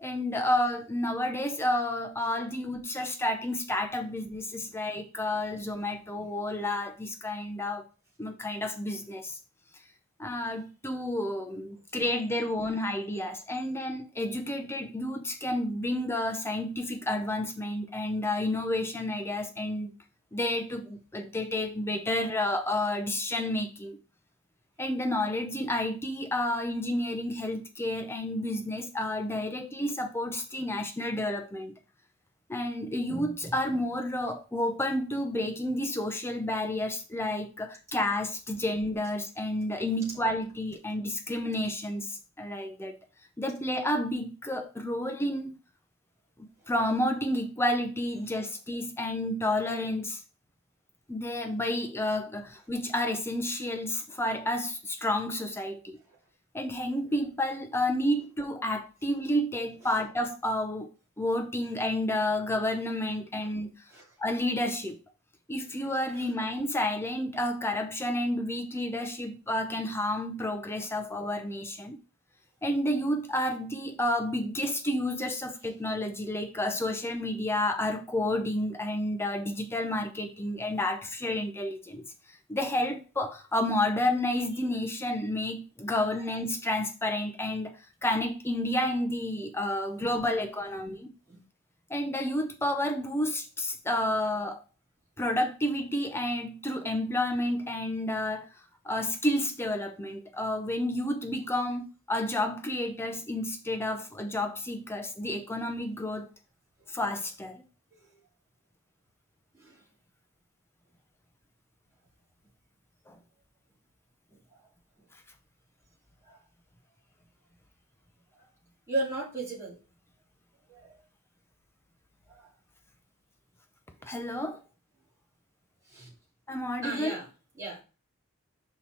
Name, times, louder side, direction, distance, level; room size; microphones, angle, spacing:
voice 1, 0.0-7.9 8.2-9.4 10.2-19.9 20.3-24.0 24.8-31.7 32.5-43.0 43.4-45.6 46.7-50.2 51.1-56.0 56.5-60.9 61.2-63.7 64.2-65.0 65.5-72.0 72.6-82.0 82.3-87.7 88.0-91.1 91.9-94.6 95.2-98.5 98.8-106.3 106.9-107.6 113.1-113.2 124.0-124.6 126.5-127.1, left 1 dB, 10° left, 0.6 m, -30 dB
voice 2, 118.9-119.8 120.7-120.9 125.9-126.1 126.8-127.3 127.6-127.8, right 2 dB, 15° right, 2.5 m, -34 dB
5.7 x 4.3 x 4.4 m
head